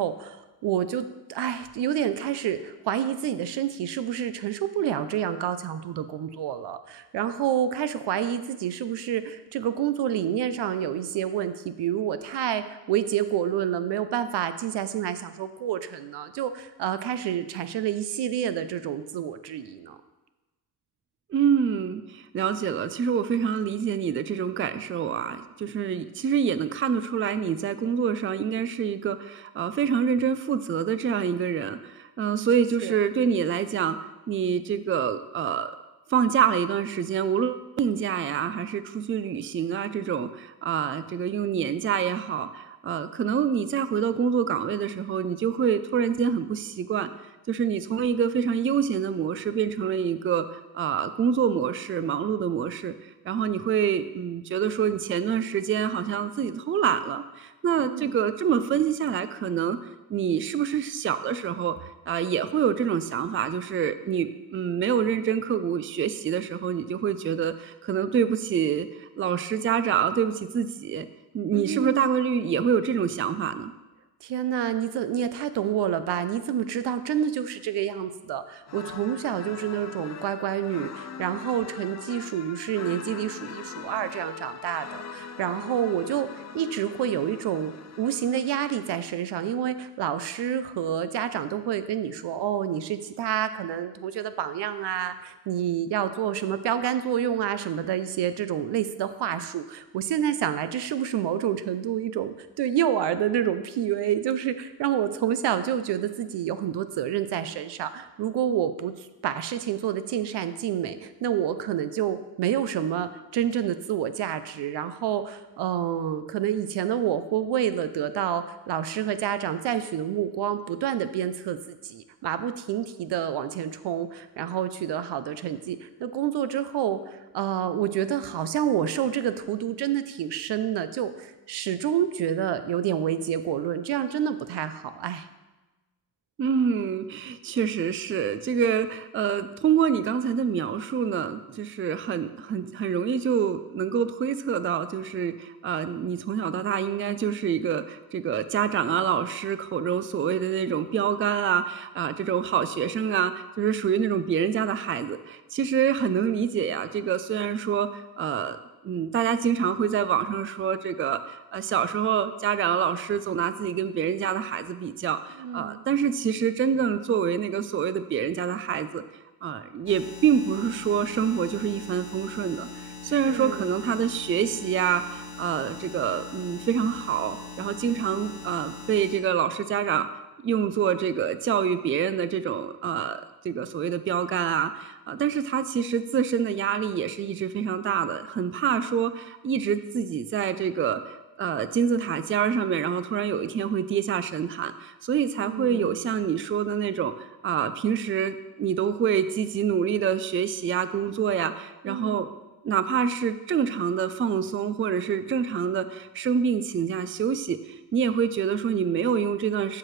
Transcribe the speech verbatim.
我就哎有点开始怀疑自己的身体是不是承受不了这样高强度的工作了，然后开始怀疑自己是不是这个工作理念上有一些问题，比如我太唯结果论了，没有办法静下心来享受过程呢，就呃开始产生了一系列的这种自我质疑呢。嗯，了解了。其实我非常理解你的这种感受啊，就是其实也能看得出来你在工作上应该是一个呃非常认真负责的这样一个人，嗯、所以就是是对你来讲，你这个呃放假了一段时间，无论病假呀，还是出去旅行啊这种啊、这个用年假也好，呃，可能你再回到工作岗位的时候，你就会突然间很不习惯，就是你从一个非常悠闲的模式变成了一个呃工作模式、忙碌的模式，然后你会嗯觉得说你前段时间好像自己偷懒了。那这个这么分析下来，可能你是不是小的时候啊、呃也会有这种想法，就是你嗯没有认真刻苦学习的时候，你就会觉得可能对不起老师、家长，对不起自己，你你是不是大概率也会有这种想法呢？天呐，你怎你也太懂我了吧？你怎么知道真的就是这个样子的？我从小就是那种乖乖女，然后成绩属于是年级里数一数二这样长大的，然后我就一直会有一种无形的压力在身上，因为老师和家长都会跟你说，哦，你是其他可能同学的榜样啊，你要做什么标杆作用啊什么的一些这种类似的话术。我现在想来，这是不是某种程度一种对幼儿的那种 P U A， 就是让我从小就觉得自己有很多责任在身上，如果我不把事情做得尽善尽美，那我可能就没有什么真正的自我价值，然后嗯，可能以前的我会为了得到老师和家长赞许的目光，不断的鞭策自己，马不停蹄的往前冲，然后取得好的成绩。那工作之后，呃，我觉得好像我受这个荼毒真的挺深的，就始终觉得有点唯结果论，这样真的不太好，哎。嗯，确实是这个。呃，通过你刚才的描述呢，就是很很很容易就能够推测到，就是呃，你从小到大应该就是一个这个家长啊、老师口中所谓的那种标杆啊啊、这种好学生啊，就是属于那种别人家的孩子。其实很能理解呀。这个虽然说呃。嗯，大家经常会在网上说这个，呃，小时候家长、老师总拿自己跟别人家的孩子比较，呃，但是其实真正作为那个所谓的别人家的孩子，呃，也并不是说生活就是一帆风顺的。虽然说可能他的学习呀，呃，这个嗯非常好，然后经常呃被这个老师、家长用作这个教育别人的这种呃这个所谓的标杆啊。啊，但是他其实自身的压力也是一直非常大的，很怕说一直自己在这个呃金字塔尖儿上面，然后突然有一天会跌下神坛，所以才会有像你说的那种啊、平时你都会积极努力的学习呀、工作呀，然后哪怕是正常的放松，或者是正常的生病请假休息，你也会觉得说你没有用这段时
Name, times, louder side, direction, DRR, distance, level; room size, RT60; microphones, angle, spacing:
voice 1, 0.0-20.0 32.3-32.5 32.8-33.0 57.8-58.1 71.5-72.1 74.2-87.7 88.0-135.3 165.4-165.8 173.3-173.7 195.4-196.0 201.8-202.3, right 10 dB, 90° right, 12 dB, 0.6 m, -28 dB
voice 2, 21.3-34.0 34.3-35.7 36.1-47.1 47.5-52.9 53.2-59.8 60.1-71.1 71.3-73.7 136.4-158.6 158.8-169.0 169.4-180.1 180.4-202.3 202.6-209.8, right 8 dB, 35° right, 12 dB, 0.4 m, -26 dB
sound 1, 78.7-89.1, left 7 dB, 45° left, 0.5 m, -41 dB
sound 2, 169.9-179.2, left 4 dB, 85° left, 1.1 m, -41 dB
12.0 x 4.8 x 3.2 m, 1.1 s
cardioid pair, 100°, 39 cm